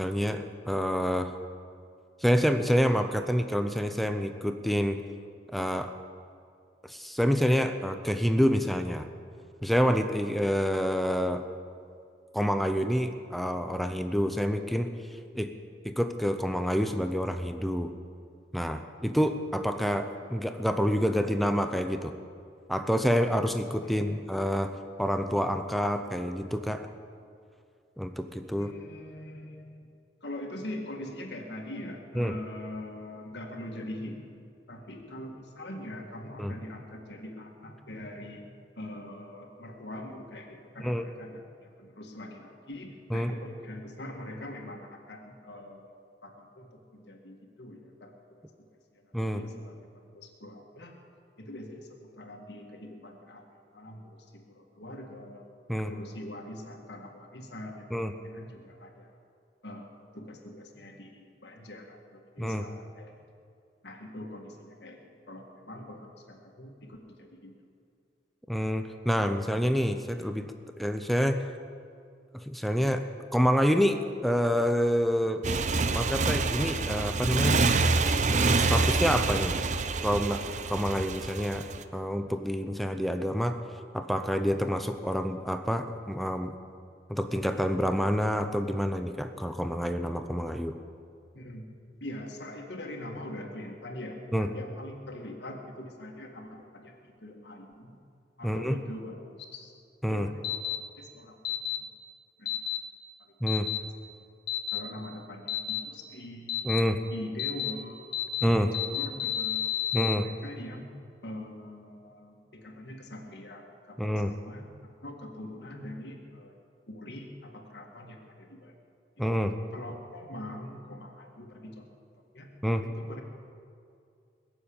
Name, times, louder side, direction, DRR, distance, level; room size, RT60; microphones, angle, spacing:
voice 1, 0.0-1.3 2.2-5.0 5.5-5.9 6.8-9.1 9.6-11.4 12.3-15.5 15.8-17.9 18.5-22.1 22.7-26.9 28.0-28.7 32.1-32.4 36.4-36.5 40.8-41.1 43.1-43.3 49.1-49.4 55.7-55.9 57.9-58.1 62.4-62.6 68.5-71.4 72.5-73.0 73.3-75.4 75.9-77.6 78.1-79.6 80.0-80.4 80.7-81.7 81.9-83.6 83.9-86.5 87.1-90.8 94.3-94.5 98.4-98.8 100.0-100.3 103.4-103.7 106.6-107.0 108.4-108.7 109.9-110.2 114.0-114.3 119.2-119.6 122.6-122.8, equal, ahead, 7 dB, 0.6 m, -27 dB
voice 2, 23.8-24.5 28.5-29.9 30.2-38.5 38.8-45.8 46.2-48.1 48.9-50.9 51.4-55.4 55.9-59.2 59.6-63.1 63.8-67.5 91.3-91.7 92.0-98.0 98.4-99.7 100.1-101.7 102.4-102.7 104.7-106.6 107.1-108.3 108.7-110.9 111.2-116.5 116.9-118.7 119.2-119.3 119.7-121.9 122.3-122.5 122.8-123.2, left 1 dB, 80° left, 1 dB, 1.9 m, -43 dB
Motorcycle, 75.4-81.8, right 3 dB, 40° right, 0.6 m, -26 dB
sound 1, 100.4-100.8 101.5-101.8 102.5-102.8 103.5-103.8 104.5-104.8 105.5-105.8 106.5-106.8 107.4-107.7 108.1-108.4 108.7-110.1, left 13 dB, 60° left, 1.4 m, -30 dB
21.5 x 7.2 x 8.7 m, 2.4 s
head